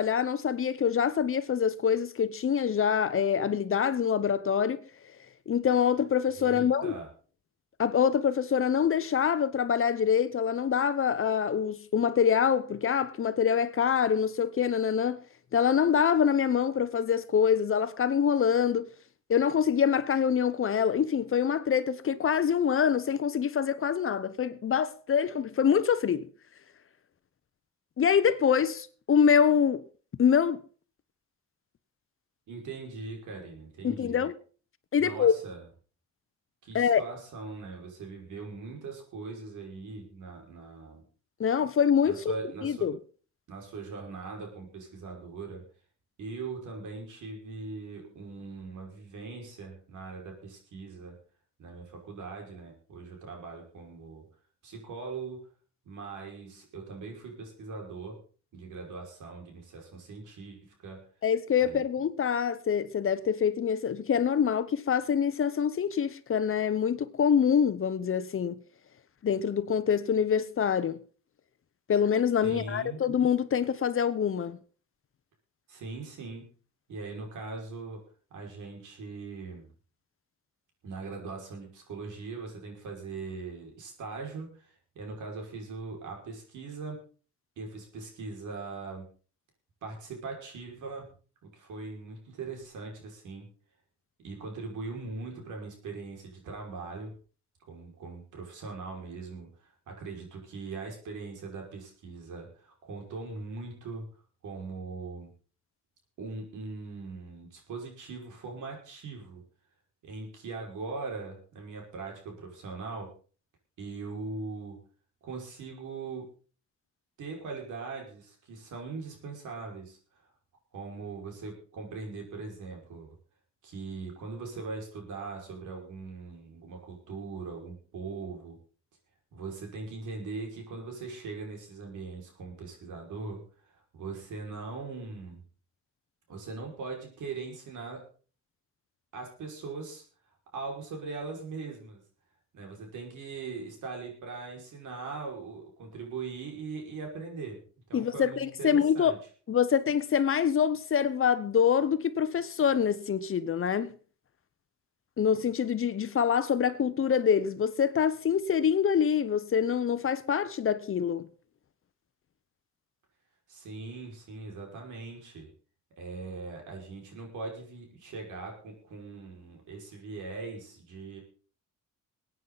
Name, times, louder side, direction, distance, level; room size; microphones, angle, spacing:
voice 1, 0.0-4.8 5.5-7.0 7.8-15.2 15.5-18.9 19.3-26.3 28.0-29.8 30.2-30.6 33.8-34.3 34.9-35.3 36.7-37.0 41.4-42.3 42.6-43.0 61.2-68.6 69.2-71.0 71.9-74.6 147.9-149.1 149.5-153.9 155.2-161.2, left 7 dB, 45° left, 0.9 m, -25 dB
voice 2, 6.4-7.1 32.5-34.2 35.0-35.6 36.6-41.0 42.0-42.9 43.5-45.6 46.2-51.2 51.6-54.3 54.6-55.5 55.9-58.2 58.5-61.0 61.6-61.8 72.4-73.0 75.7-76.5 76.9-78.0 78.3-79.7 80.8-87.0 87.6-89.1 89.8-91.1 91.4-93.5 94.2-97.2 97.7-104.1 104.4-105.3 106.2-109.4 110.0-113.1 113.8-114.8 115.2-116.3 117.2-120.2 120.7-123.2 123.6-128.6 129.3-135.4 136.3-138.1 139.1-140.0 140.5-142.0 142.5-147.6 147.9-149.2 163.5-165.5 166.0-171.2, right 4 dB, 80° right, 5.6 m, -40 dB
22.0 x 9.4 x 4.0 m
cardioid pair, 110°, 30 cm